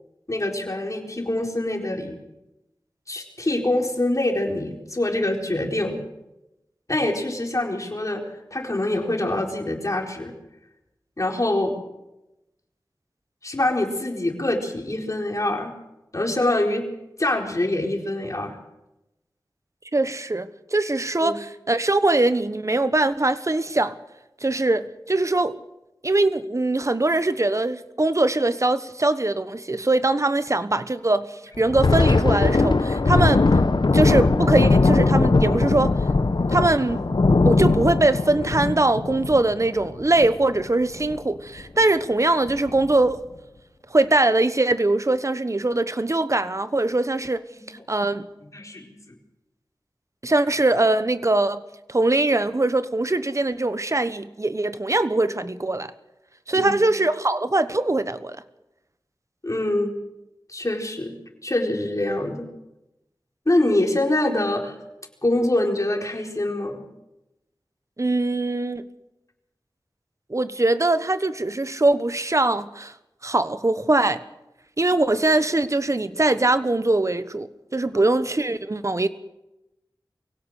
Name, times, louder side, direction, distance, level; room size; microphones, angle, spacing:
voice 1, 0.3-2.2 3.1-6.0 6.9-10.3 11.2-11.8 13.4-15.7 16.1-16.8 17.2-18.6 21.2-21.3 47.6-47.7 48.5-48.9 56.5-56.8 59.4-59.9 60.5-61.1 61.4-62.4 63.5-64.7 65.2-66.8 77.9-78.1, left 1 dB, 40° left, 4.3 m, -25 dB
voice 2, 19.9-24.0 24.4-25.6 26.0-33.4 33.9-36.0 36.5-37.1 37.4-43.2 43.9-47.4 47.9-48.3 50.2-51.6 51.9-55.9 56.5-58.4 68.0-68.9 70.3-72.9 73.2-74.2 74.8-77.5 77.7-79.1, right 2 dB, 40° right, 1.2 m, -22 dB
Thunder, 31.6-40.6 41.0-41.2 41.6-41.8 42.4-42.9, left 3 dB, 70° left, 1.3 m, -20 dB
24.0 x 16.5 x 6.6 m
wide cardioid pair, 50°, 8 cm